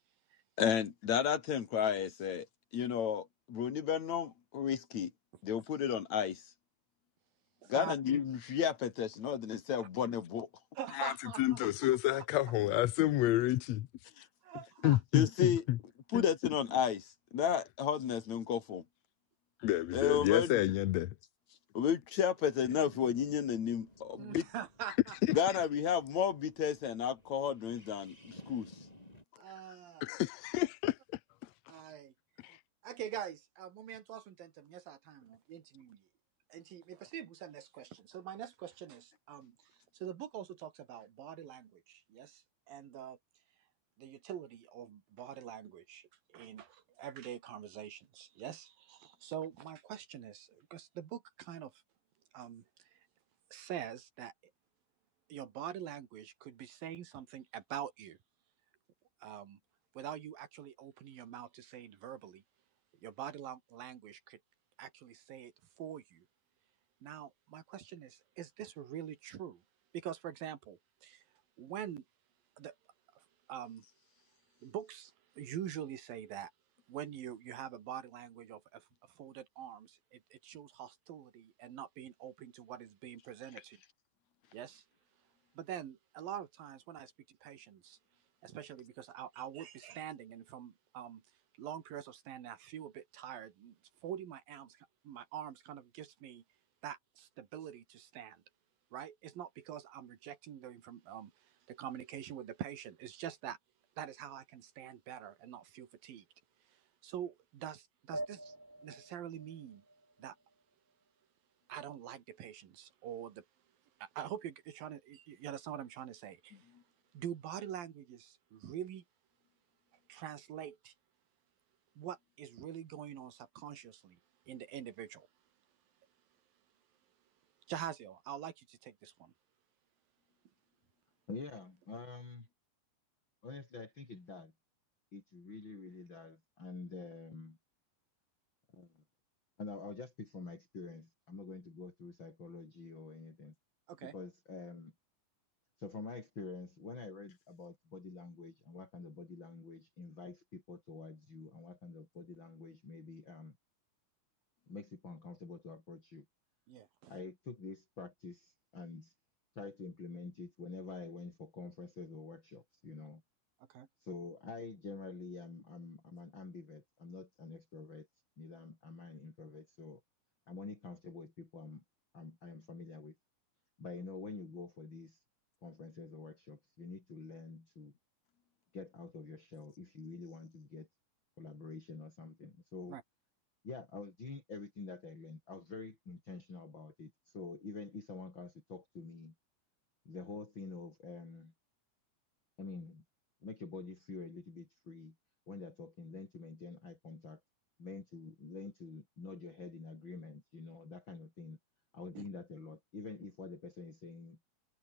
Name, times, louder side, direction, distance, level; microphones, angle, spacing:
voice 1, 0.6-2.5 2.7-5.1 5.4-6.4 7.7-10.5 14.2-14.3 15.1-15.6 16.1-18.8 19.9-20.6 21.7-24.4 25.3-28.7, left 8 dB, 55° left, 3.1 m, -32 dB
voice 2, 7.6-8.0 10.8-11.7 12.2-12.3 14.4-15.0 24.2-25.2 29.4-30.1 31.7-32.1 32.4-32.6 32.8-36.0 36.5-43.2 44.0-51.8 52.3-52.6 52.9-53.0 53.5-54.3 55.3-58.2 59.2-59.6 60.0-62.4 63.0-64.4 64.8-65.5 65.8-66.3 67.0-69.6 69.9-71.2 71.6-72.0 72.6-72.7 73.2-73.9 74.6-76.5 76.9-78.8 79.2-83.8 84.5-84.8 85.6-88.0 88.4-91.2 91.6-93.8 94.0-96.4 96.8-98.4 98.9-103.6 104.0-106.3 107.0-108.5 108.8-109.8 110.2-110.4 111.7-113.4 114.0-116.7 117.1-119.0 120.1-120.9 122.0-124.2 124.5-125.3 127.7-129.3 143.9-144.1 156.7-157.1 163.7-163.9 182.9-183.0 202.2-202.3, right 10 dB, 85° right, 3.9 m, -45 dB
voice 3, 11.4-13.9 14.8-15.8 16.1-16.2 19.6-21.1 25.3-25.4 30.0-31.0 32.4-32.6, left 15 dB, 75° left, 1.6 m, -29 dB
sound 1, 22.4-29.2, left 1 dB, 10° left, 6.1 m, -56 dB
Sub - Sub Med, 108.1-111.1, right 1 dB, 10° right, 1.0 m, -46 dB
voice 4, 131.3-132.5 133.4-134.5 135.1-137.6 138.7-138.9 139.6-143.5 144.0-144.9 145.8-153.6 154.7-156.3 157.1-159.1 159.5-163.2 164.0-168.1 168.4-170.0 170.5-171.8 172.1-173.2 173.8-175.2 175.6-177.9 178.7-180.9 181.4-183.0 183.6-189.3 190.0-191.5 192.6-193.0 193.4-195.1 195.5-197.4 197.8-201.6 201.9-204.4, left 4 dB, 35° left, 4.9 m, -47 dB
omnidirectional pair, 4.0 m